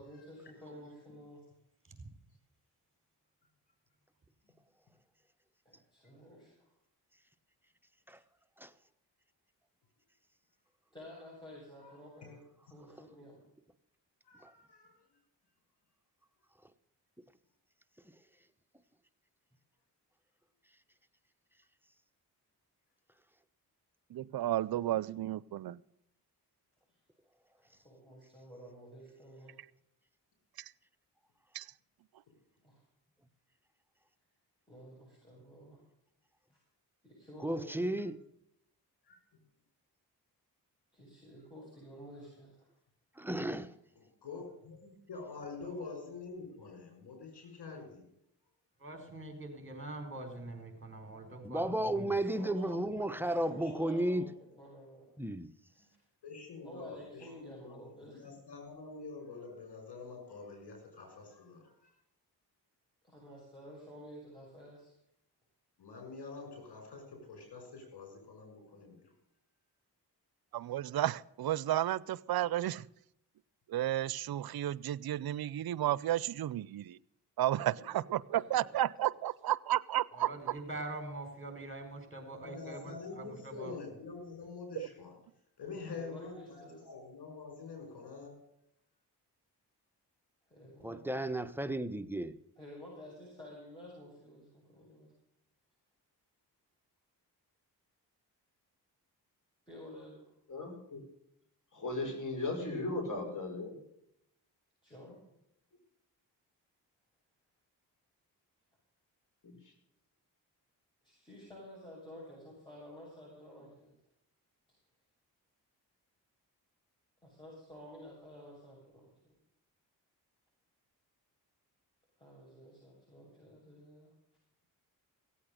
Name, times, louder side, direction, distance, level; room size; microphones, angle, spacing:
voice 1, 0.0-1.4 5.6-6.7 10.9-12.4 12.7-13.4 27.6-29.6 32.6-32.8 34.7-35.8 37.0-38.0 40.9-42.7 52.2-52.7 53.2-54.3 54.6-55.1 55.8-56.0 56.6-58.3 63.0-64.9 78.5-78.6 85.6-86.8 90.5-91.0 92.6-95.1 99.7-100.3 104.8-105.2 111.0-113.9 117.2-119.4 122.2-124.1, equal, 10° left, 7.5 m, -51 dB
voice 2, 14.3-14.8 39.1-39.2 44.2-48.0 56.2-57.0 57.4-57.8 58.1-61.6 65.8-67.0 67.3-69.0 82.4-85.1 85.6-88.3, left 4 dB, 70° left, 6.2 m, -46 dB
voice 3, 24.1-25.8 31.5-31.7 70.5-72.9 73.7-77.0 77.4-80.3 84.7-84.9, right 13 dB, 60° right, 0.6 m, -32 dB
voice 4, 37.4-38.2 43.2-43.7 51.4-54.3 55.2-55.5 90.8-92.3, right 1 dB, 5° right, 1.0 m, -33 dB
voice 5, 48.8-53.0 80.1-83.8, right 2 dB, 30° right, 4.5 m, -45 dB
voice 6, 100.5-101.0 101.7-103.8 109.4-109.5, left 2 dB, 50° left, 6.1 m, -37 dB
16.5 x 8.6 x 6.7 m
cardioid pair, 55°, 41 cm